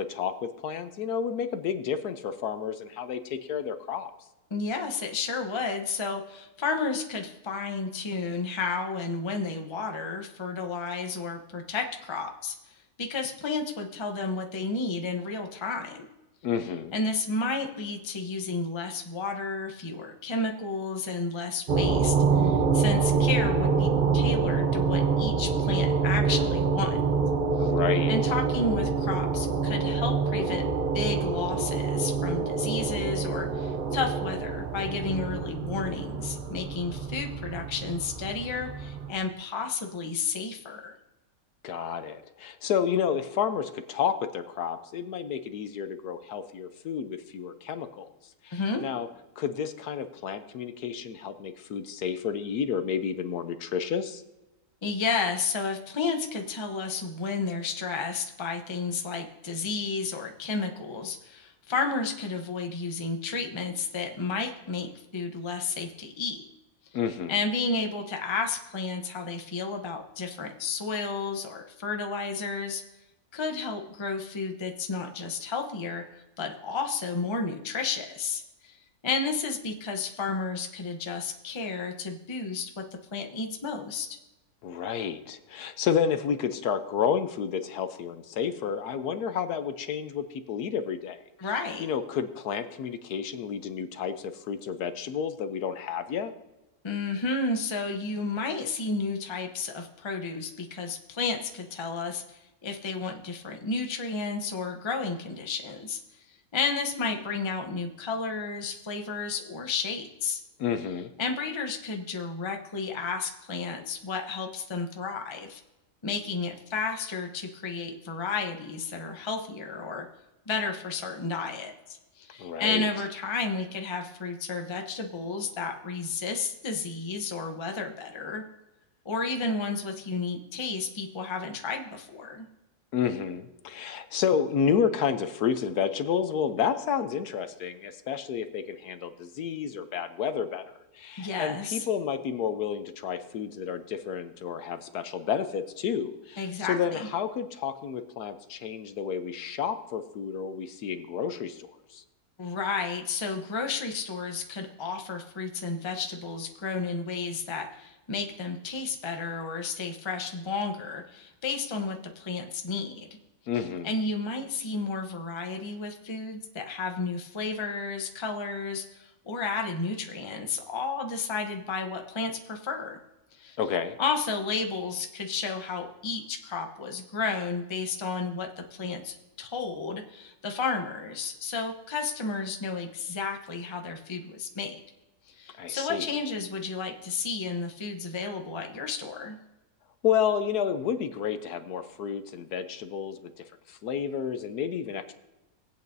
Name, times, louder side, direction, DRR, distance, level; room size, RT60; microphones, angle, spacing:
voice 1, 0.0-4.1 16.4-16.9 27.6-28.1 41.6-48.1 48.4-49.1 49.4-54.2 66.9-67.4 84.6-91.2 91.8-96.3 110.6-111.1 122.4-122.9 132.9-140.6 140.9-152.0 163.5-163.9 173.6-174.0 185.6-186.1 190.0-195.1, left 8 dB, 75° left, 10 dB, 1.2 m, -30 dB
voice 2, 4.5-16.1 16.9-27.0 27.6-27.7 28.1-30.7 30.9-40.9 48.5-48.8 54.8-66.5 67.3-72.8 73.3-76.0 76.4-78.8 79.0-82.8 83.1-84.2 91.4-91.9 96.8-106.0 106.5-110.4 111.2-115.6 116.0-120.1 120.5-128.4 129.0-132.5 141.2-141.8 146.4-147.1 152.4-163.1 163.8-173.0 173.3-173.6 174.0-184.8 185.3-189.4, left 4 dB, 25° left, 4 dB, 0.6 m, -32 dB
sound 1, 21.7-39.1, right 5 dB, 50° right, 0.6 m, -26 dB
20.0 x 8.4 x 2.6 m, 1.0 s
omnidirectional pair, 1.8 m